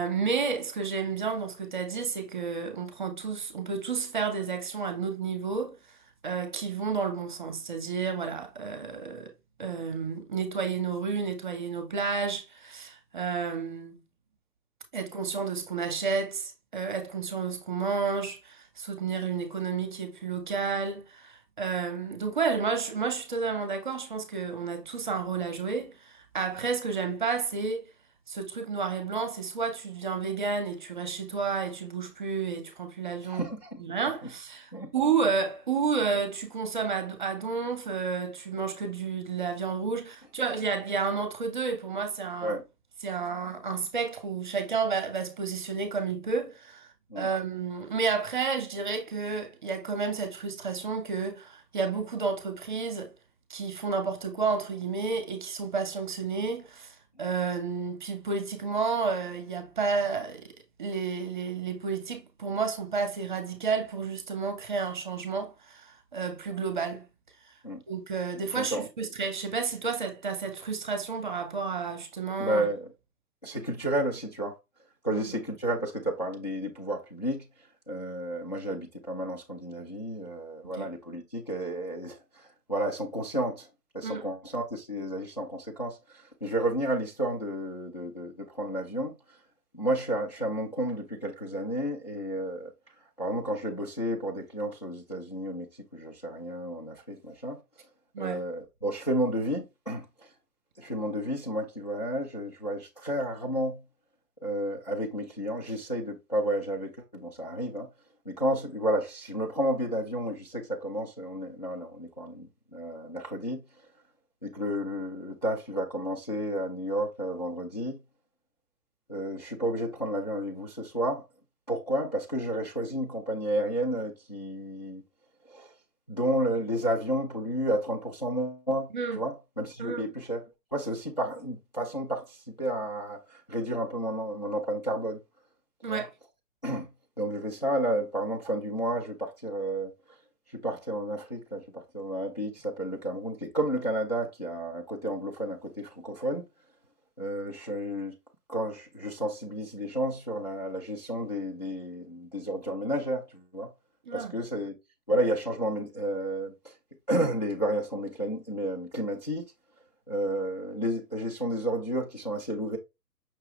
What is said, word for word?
Mais ce que j'aime bien dans ce que tu as dit, c'est qu'on prend tous, on peut tous faire des actions à notre niveau euh, qui vont dans le bon sens. C'est-à-dire, voilà, euh, euh, nettoyer nos rues, nettoyer nos plages, euh, être conscient de ce qu'on achète, euh, être conscient de ce qu'on mange, soutenir une économie qui est plus locale. Euh, donc ouais, moi je, moi je suis totalement d'accord, je pense qu'on a tous un rôle à jouer. Après, ce que j'aime pas, c'est ce truc noir et blanc, c'est soit tu deviens végane et tu restes chez toi et tu bouges plus et tu prends plus l'avion, rien, ou, euh, ou euh, tu consommes à, à donf, euh, tu manges que du, de la viande rouge. Tu vois, il y a, y a un entre-deux et pour moi c'est un, ouais. c'est un, un spectre où chacun va, va se positionner comme il peut. Euh, mais après, je dirais qu'il y a quand même cette frustration qu'il y a beaucoup d'entreprises qui font n'importe quoi, entre guillemets, et qui sont pas sanctionnées. Euh, puis politiquement, il euh, y a pas... Les, les, les politiques, pour moi, sont pas assez radicales pour justement créer un changement euh, plus global. Donc, euh, des fois, je suis frustrée. Je sais pas si toi, tu as cette frustration par rapport à, justement... Bah, c'est culturel aussi, tu vois. Quand je dis c'est culturel, parce que tu as parlé des, des pouvoirs publics, euh, moi j'ai habité pas mal en Scandinavie, euh, voilà, les politiques, elles, voilà, elles sont conscientes, elles sont mm. conscientes et elles agissent en conséquence. Mais je vais revenir à l'histoire de, de, de, de prendre l'avion. Moi je suis, à, je suis à mon compte depuis quelques années et euh, par exemple quand je vais bosser pour des clients, que ce soit aux États-Unis, au Mexique ou je sais rien, en Afrique, machin, ouais. euh, bon, je fais mon devis, je fais mon devis, c'est moi qui voyage, je voyage très rarement. Euh, avec mes clients, j'essaye de ne pas voyager avec eux, bon ça arrive, hein. Mais quand, voilà, si je me prends mon billet d'avion et je sais que ça commence, on est, là, là, on est quoi, on est, euh, mercredi, et que le, le, le taf il va commencer à New York euh, vendredi, euh, je ne suis pas obligé de prendre l'avion avec vous ce soir. Pourquoi? Parce que j'aurais choisi une compagnie aérienne qui, dont le, les avions polluent à trente pour cent moins, mmh. tu vois, même si je vais payer plus cher. Ouais, c'est aussi par, une façon de participer à réduire un peu mon, mon empreinte carbone. Ouais. Donc, je fais ça. Là, par exemple, fin du mois, je vais partir, euh, je vais partir en Afrique. Là, je vais partir dans un pays qui s'appelle le Cameroun, qui est comme le Canada, qui a un côté anglophone, un côté francophone. Euh, je, quand je, je sensibilise les gens sur la, la gestion des, des, des ordures ménagères, tu vois. Parce ouais. que c'est, voilà, il y a changement, euh, les variations climatiques. Euh, les, la gestion des ordures qui sont à ciel ouvert,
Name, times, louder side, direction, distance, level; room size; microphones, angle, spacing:
voice 1, 0.0-5.8 6.2-9.3 9.6-14.0 14.9-27.9 28.3-33.5 33.8-42.6 43.0-46.9 47.2-53.1 53.5-60.5 60.8-67.1 67.9-72.7 75.1-75.4 80.6-80.9 84.0-84.3 98.1-98.4 128.9-129.2 129.8-130.1 135.8-136.1 154.1-154.3, right 5 dB, 30° right, 0.8 m, -31 dB
voice 2, 33.2-33.8 34.2-34.3 34.7-34.9 42.4-42.6 47.1-47.3 67.6-67.8 68.5-68.9 72.4-72.9 73.4-74.6 75.0-77.5 77.9-83.7 83.9-89.2 89.7-92.7 93.2-97.6 98.2-100.1 100.8-103.8 104.4-107.9 108.3-113.6 114.4-118.0 119.1-121.2 121.7-125.0 125.5-125.7 126.1-128.9 129.2-130.4 130.7-135.2 135.9-136.0 136.6-136.9 137.2-139.9 140.5-146.4 147.2-148.2 148.5-153.7 154.1-154.7 155.1-156.7 157.1-159.5 160.1-162.8, right 1 dB, 25° left, 0.5 m, -31 dB
5.7 x 2.9 x 3.0 m
figure-of-eight pair, 150°, 49 cm